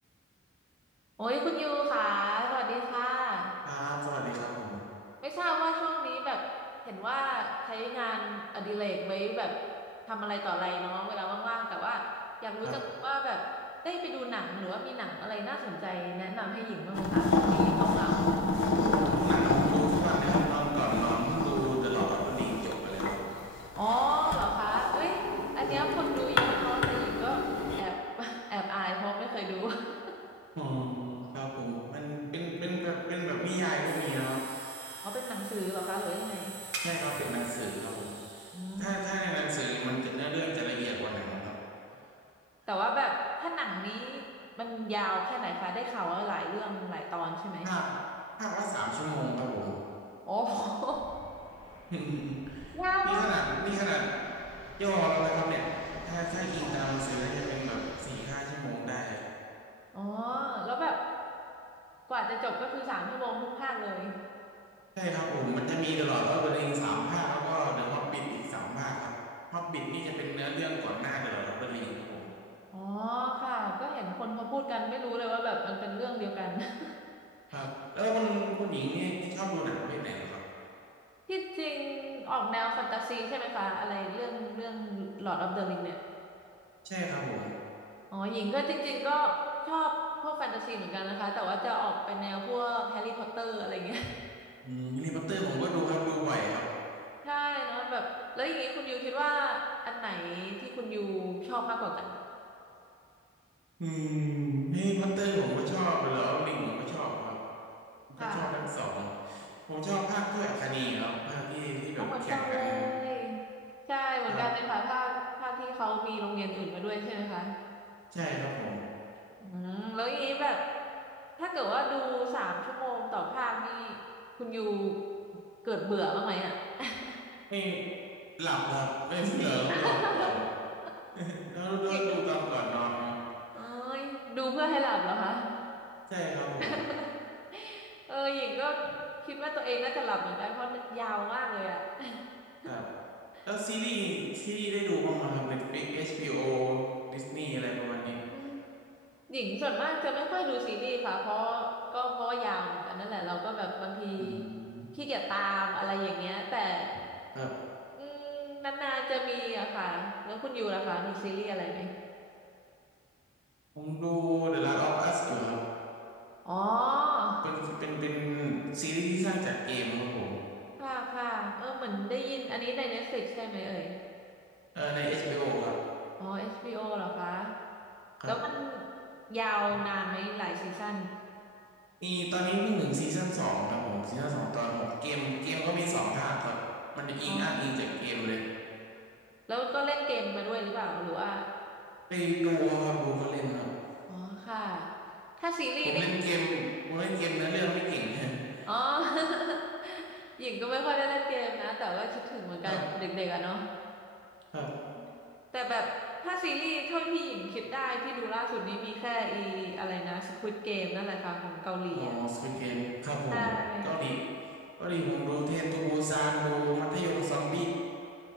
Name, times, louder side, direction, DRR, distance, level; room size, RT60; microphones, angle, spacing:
voice 1, 1.2-3.6 5.2-6.4 6.8-9.6 10.1-12.0 12.4-13.4 13.8-18.4 23.8-25.2 25.5-27.5 27.8-30.1 35.0-36.6 38.5-38.9 42.7-44.3 44.6-47.7 50.3-51.0 52.7-53.2 56.6-56.8 59.9-61.0 62.1-64.2 72.7-76.9 77.5-77.7 81.3-86.0 88.1-94.2 97.2-98.1 98.4-102.1 108.2-108.7 112.0-113.4 113.9-117.5 119.4-120.6 121.4-124.0 124.4-124.9 125.3-127.2 129.7-130.4 130.9-131.0 131.9-132.2 133.5-135.5 136.6-137.1 137.5-138.8 139.2-142.2 143.3-143.5 148.3-148.6 149.3-154.4 154.9-156.9 158.0-161.9 166.5-167.4 170.8-174.0 176.2-177.5 178.3-178.8 179.3-181.1 187.3-187.6 189.5-191.4 194.1-194.9 195.4-196.0 198.7-203.7 205.0-205.1 205.5-205.9 206.2-212.1 213.3-213.9, right 1 dB, 5° right, -2 dB, 0.5 m, -33 dB
voice 2, 3.7-4.8 12.6-12.7 18.8-23.2 25.7-25.8 30.6-34.4 36.8-38.2 38.8-41.5 47.6-48.0 48.4-49.8 51.9-52.8 53.0-54.2 54.8-55.7 56.1-59.2 65.0-69.1 69.5-72.3 77.5-77.7 77.9-80.4 86.9-87.5 94.6-96.7 103.8-107.4 108.2-112.9 114.3-114.5 118.1-118.8 127.5-127.8 128.4-130.4 131.1-133.2 133.6-133.8 136.1-136.8 142.7-142.8 143.5-148.2 154.2-154.9 157.3-157.5 163.8-165.6 167.4-170.4 174.7-175.7 178.2-178.3 182.0-186.6 186.9-188.5 192.1-193.7 195.8-198.7 202.7-202.8 204.5-204.7 211.9-213.5 213.8-214.2 214.8-217.7, right 1 dB, 85° right, -2 dB, 1.1 m, -32 dB
sound 1, 16.9-27.8, left 3 dB, 85° left, 0.5 m, -30 dB
sound 2, 33.8-40.6, right 3 dB, 60° right, 0.8 m, -44 dB
Fixed-wing aircraft airplane, 50.9-58.3, left 1 dB, 35° left, 0.8 m, -46 dB
8.8 x 3.8 x 4.0 m, 2.7 s
head